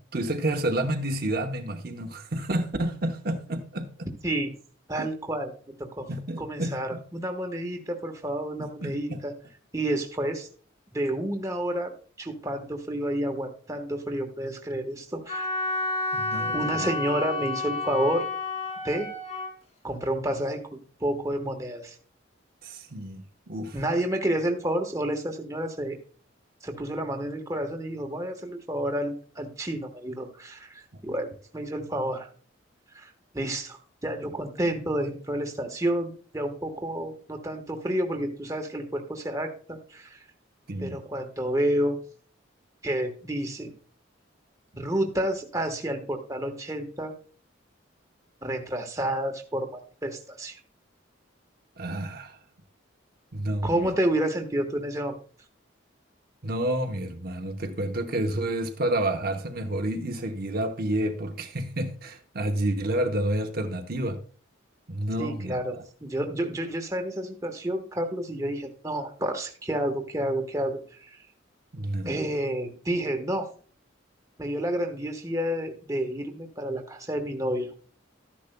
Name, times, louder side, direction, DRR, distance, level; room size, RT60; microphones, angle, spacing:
voice 1, 0.0-4.1 5.0-5.1 6.1-7.0 8.6-9.2 16.1-16.9 22.6-23.8 30.9-31.0 40.7-41.0 51.8-52.4 53.3-54.0 56.4-64.2 64.9-65.8 71.7-72.3, right 1 dB, 50° right, 3 dB, 0.9 m, -30 dB
voice 2, 4.9-5.5 5.8-6.1 6.4-9.3 9.7-10.5 10.9-11.9 12.2-15.5 16.5-18.3 18.8-19.1 19.8-20.6 21.0-21.9 23.7-26.0 26.6-32.3 32.9-40.2 40.8-42.0 42.8-43.7 44.8-47.1 48.4-50.6 53.6-55.2 65.2-70.8 71.1-71.2 72.0-73.5 74.4-77.7, right 1 dB, 15° right, 3 dB, 1.2 m, -30 dB
Wind instrument woodwind instrument, 15.3-19.5, left 3 dB, 35° left, 2.3 m, -30 dB
13.0 x 10.5 x 2.2 m, 0.42 s
head